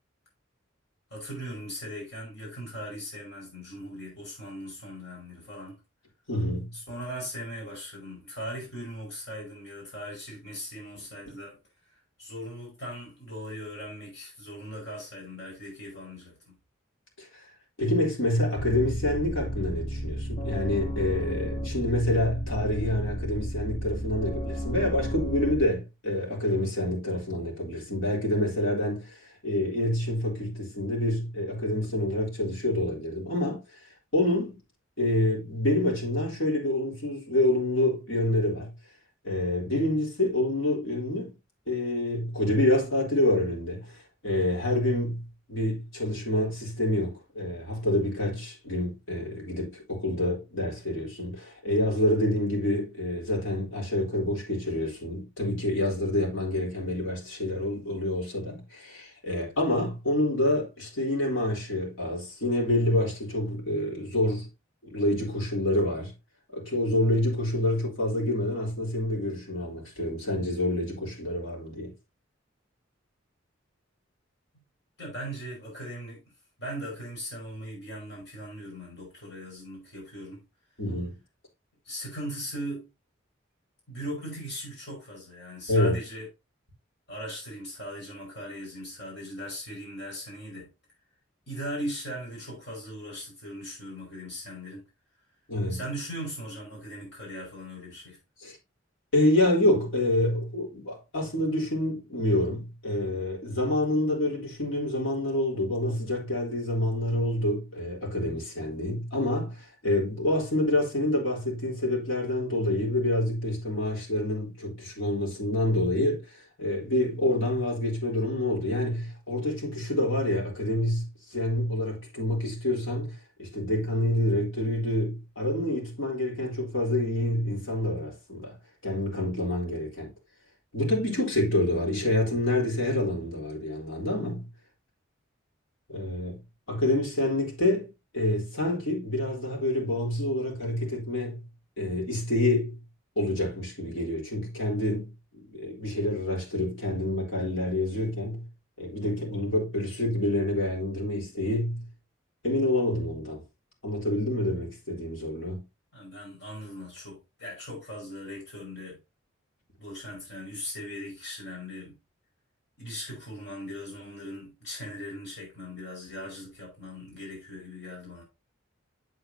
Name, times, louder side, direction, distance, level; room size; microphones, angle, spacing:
voice 1, 1.1-5.8 6.7-11.6 11.9-16.6 75.0-76.3 76.6-80.4 81.9-82.9 83.9-86.3 87.1-90.7 91.5-94.8 95.7-98.2 155.9-159.0 159.8-162.0 162.8-168.2, equal, 60° left, 5.5 m, -39 dB
voice 2, 6.3-6.7 17.2-17.3 17.8-29.1 29.4-33.6 34.1-34.6 35.0-38.7 39.2-41.4 41.7-43.9 44.2-45.2 45.5-64.5 64.8-66.1 66.5-71.9 80.8-81.2 85.7-85.9 95.5-95.8 98.4-98.6 99.1-116.2 116.6-123.1 123.4-128.5 128.8-130.1 130.7-134.4 135.9-136.4 136.7-141.4 141.8-142.8 143.2-145.1 145.5-148.5 148.8-151.9 152.4-153.4 153.8-155.6, left 1 dB, 85° left, 3.7 m, -27 dB
sound 1, 18.6-25.7, equal, 25° left, 1.1 m, -33 dB
8.1 x 7.8 x 2.8 m
head